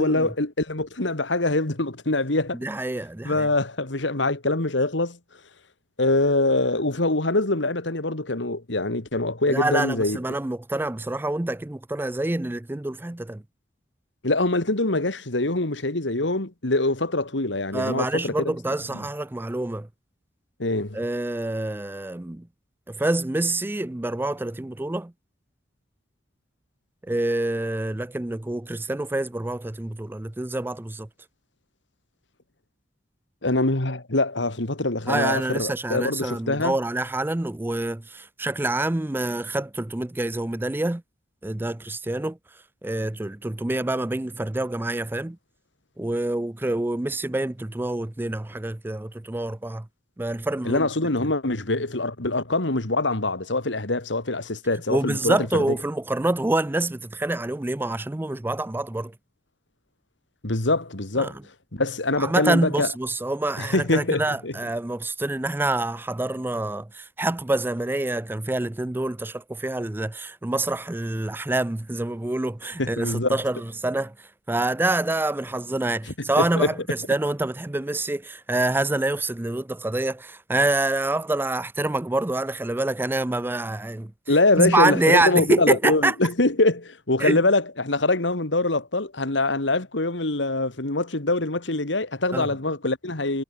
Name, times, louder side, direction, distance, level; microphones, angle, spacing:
voice 1, 0.0-2.6 3.2-5.2 6.0-10.2 14.2-18.5 20.6-21.0 33.4-36.8 50.6-55.8 60.4-61.3 61.7-62.9 63.6-64.5 72.8-73.4 76.4-76.7 84.3-93.4, left 2 dB, 90° left, 2.5 m, -24 dB
voice 2, 2.5-3.5 9.5-13.4 17.7-19.9 20.9-22.5 22.9-25.1 27.1-31.1 35.1-41.0 41.4-42.4 42.8-45.4 46.0-49.9 50.2-50.9 54.9-59.1 61.2-61.3 62.2-74.1 74.5-84.1 84.6-86.1 87.2-87.4 92.3-92.5, right 2 dB, 10° right, 0.4 m, -26 dB
head